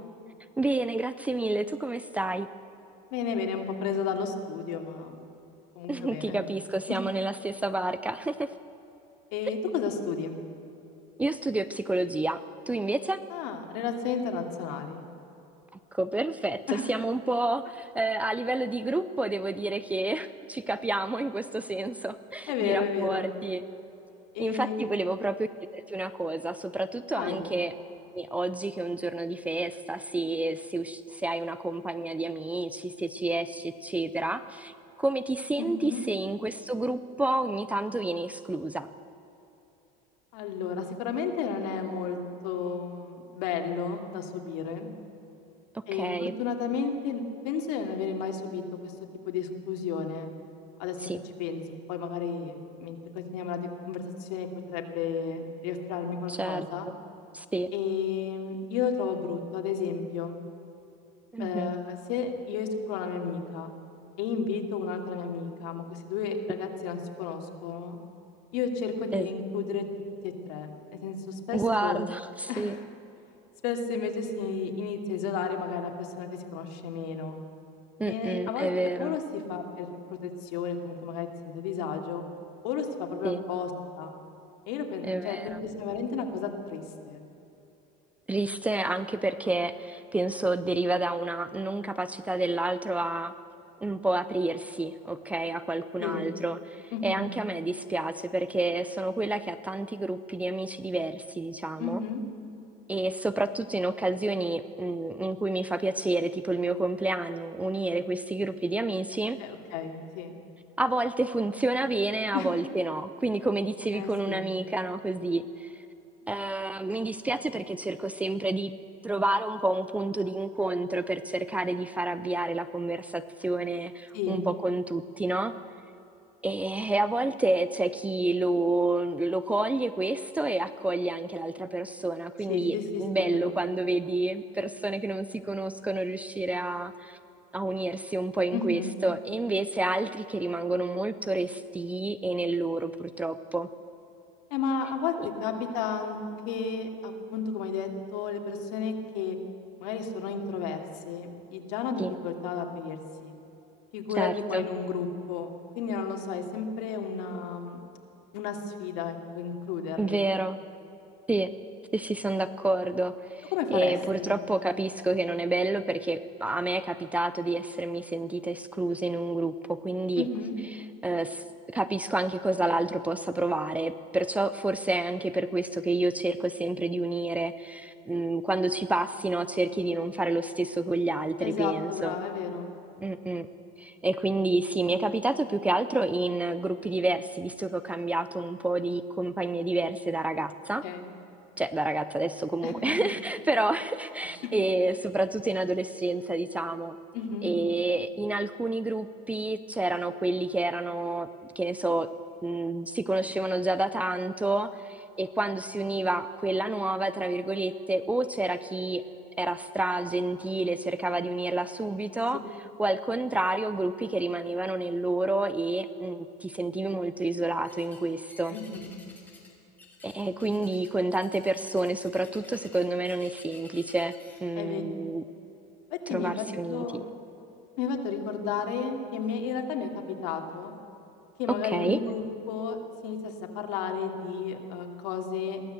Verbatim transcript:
Bene, grazie mille. Tu come stai? Bene, bene, un po' presa dallo studio, ma comunque Ti bene. capisco, siamo nella stessa barca. E tu cosa studi? Io studio psicologia, tu invece? Ah, relazioni internazionali. Ecco, perfetto, siamo un po' eh, a livello di gruppo, devo dire che ci capiamo in questo senso È di vero, è vero. rapporti. Infatti E volevo proprio chiederti una cosa, soprattutto vai. anche oggi che è un giorno di festa, se, se us- se hai una compagnia di amici, se ci esci, eccetera, come ti senti se in questo gruppo ogni tanto vieni esclusa? Allora, sicuramente non è molto bello da subire Ok, e fortunatamente penso di non avere mai subito questo tipo di esclusione, adesso che ci sì, penso. Poi magari mentre continuiamo la di- conversazione potrebbe riaffiorarmi qualcosa. certo, sì. E io lo trovo brutto, ad esempio, eh, Mhm. se io esco con una mia amica e invito un'altra mia amica, ma questi due ragazzi non si conoscono, io cerco di Es- includere tutti e tre, nel senso spesso, Guarda, sì. spesso invece si inizia a isolare magari la persona che si conosce meno. E a Mm-mm, è volte o lo vero, si fa per protezione, comunque magari ti senti a disagio, o lo si fa proprio sì, apposta. E io lo pen- è cioè, penso sia vero. veramente una cosa triste. Triste anche perché penso deriva da una non capacità dell'altro a un po' aprirsi, ok, a qualcun Sì. altro. E anche a me Mhm. dispiace perché sono quella che ha tanti gruppi di amici diversi, diciamo, Mhm. e soprattutto in occasioni mm, in cui mi fa piacere, tipo il mio compleanno, unire questi gruppi di amici. Eh, ok, sì. A volte funziona bene, a volte no. Quindi come dicevi Eh con sì. un'amica, no, così. Eh, mi dispiace perché cerco sempre di trovare un po' un punto di incontro per cercare di far avviare la conversazione un po' Sì. con tutti, no? E, e a volte c'è chi lo, lo coglie questo e accoglie anche l'altra persona, Sì, sì, quindi sì, è bello sì. quando vedi persone che non si conoscono riuscire a a unirsi un po' in questo, e Mhm. invece altri che rimangono molto restii e nel loro purtroppo. Eh, ma a volte capita anche, appunto, come hai detto, le persone che magari sono introverse e già hanno Sì, difficoltà ad aprirsi, figurati poi certo, in un gruppo. Quindi non lo so, è sempre una, una sfida, ecco, includerli. vero. Sì, sì, sì, son d'accordo. Tu come E faresti? purtroppo capisco che non è bello perché a me è capitato di essermi sentita esclusa in un gruppo, quindi Mhm. eh, s- capisco anche cosa l'altro possa provare. Perciò forse è anche per questo che io cerco sempre di unire, mm, quando ci passi, no, cerchi di non fare lo stesso con gli altri, Esatto, brava, è penso. vero. Mh-mh. E quindi sì, mi è capitato più che altro in gruppi diversi, visto che ho cambiato un po' di compagnie diverse da ragazza, Okay. cioè da ragazza adesso comunque, però e soprattutto in adolescenza diciamo. Mh-mh. E in alcuni gruppi c'erano quelli che erano, che ne so, mhmm, si conoscevano già da tanto e quando si univa quella "nuova" tra virgolette, o c'era chi era stra gentile, cercava di unirla Sì. subito, o al contrario gruppi che rimanevano nel loro e, mhmm, ti sentivi molto isolato in questo. Mh-mh. E e quindi con tante persone soprattutto secondo me non è semplice, È vero. mhmm, Infatti mi hai trovarsi uniti. fatto mi hai fatto ricordare che mi è in realtà mi è capitato che magari in un Okay, gruppo si iniziasse a parlare di, uhm, cose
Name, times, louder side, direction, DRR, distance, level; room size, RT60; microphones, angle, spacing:
voice 1, 0.6-2.5 5.9-8.5 11.2-12.4 12.7-13.2 15.9-23.6 24.4-27.7 28.1-34.7 35.0-38.9 45.9-46.3 51.0-51.2 56.3-56.7 57.3-57.7 61.3-61.7 69.1-69.3 71.5-72.8 78.0-79.1 83.2-83.4 85.1-85.6 88.3-93.3 93.8-102.0 102.9-109.4 110.8-115.8 116.3-118.7 119.0-125.5 126.4-137.2 137.5-143.7 152.0-152.1 154.2-154.6 160.0-160.6 161.3-161.5 161.9-170.3 171.0-171.4 171.7-182.2 183.0-183.5 183.8-190.8 191.6-197.0 197.4-201.3 201.6-202.1 202.4-209.0 209.4-212.4 212.8-218.6 220.0-224.1 224.4-225.2 226.1-227.1 231.6-232.0, right 2 dB, 5° right, 12 dB, 0.4 m, -29 dB
voice 2, 3.1-5.2 5.7-6.4 6.9-7.0 9.3-10.4 13.3-15.0 16.7-16.8 22.5-23.3 24.3-24.7 27.1-27.4 35.6-36.0 40.3-44.9 45.9-48.9 49.2-50.3 50.8-51.1 51.4-51.6 51.9-56.9 57.7-60.4 61.4-63.7 64.2-68.0 68.5-69.8 70.2-72.0 72.5-72.8 73.6-77.4 78.1-78.7 79.0-80.0 80.2-82.2 82.6-83.7 84.0-84.1 84.7-87.2 96.0-96.3 96.9-97.3 101.8-102.2 109.4-110.4 112.3-112.5 113.9-114.5 124.1-124.5 132.5-133.5 138.5-139.0 144.5-145.1 145.4-146.2 146.5-149.4 149.8-153.3 153.9-157.8 158.3-160.3 163.5-164.4 170.2-170.6 181.4-182.7 190.8-191.1 192.6-192.7 197.1-197.5 218.5-218.9 224.6-224.8 225.9-227.1 227.8-230.7 231.4-232.8 233.0-235.6, left 6 dB, 85° left, 3 dB, 2.6 m, -32 dB
sound 1, 217.6-218.0 218.3-219.5 219.8-224.4, left 3 dB, 10° left, 2.7 m, -52 dB
23.0 x 15.5 x 7.9 m, 2.9 s
cardioid pair, 175°, 20 cm